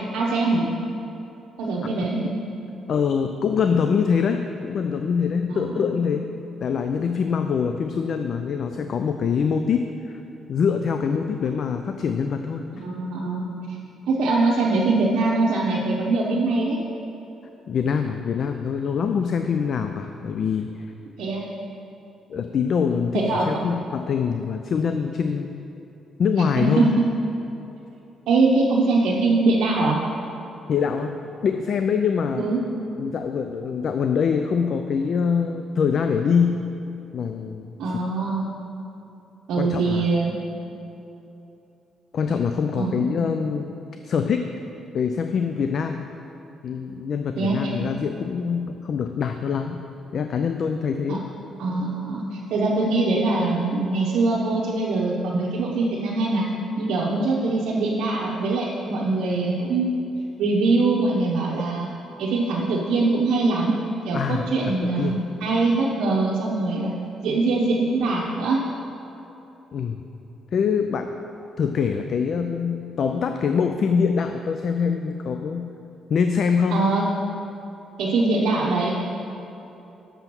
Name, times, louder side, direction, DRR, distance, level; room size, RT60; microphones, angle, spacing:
voice 1, 0.1-0.7 1.6-2.3 5.5-5.9 12.8-13.8 14.1-16.8 21.2-21.4 23.1-23.5 26.4-27.0 28.3-30.0 32.4-32.6 37.8-38.4 39.5-40.3 42.7-43.0 47.4-47.6 51.1-51.2 51.6-56.4 56.8-59.9 60.4-61.9 62.2-63.7 64.0-66.9 67.2-68.6 76.7-77.1 78.0-78.9, right 3 dB, 80° right, -5 dB, 0.8 m, -22 dB
voice 2, 2.9-6.3 6.6-9.9 10.5-12.8 17.7-20.9 22.3-25.6 26.2-26.9 30.7-31.1 31.4-32.5 33.0-36.7 37.1-37.7 39.5-40.1 42.1-43.7 44.0-44.5 44.9-46.0 46.6-49.8 50.1-51.2 64.1-65.1 69.7-70.0 70.5-71.1 71.6-75.7 76.1-76.9, left 6 dB, 60° left, 7 dB, 0.4 m, -24 dB
6.9 x 5.7 x 6.0 m, 3.0 s
cardioid pair, 90°, 0 cm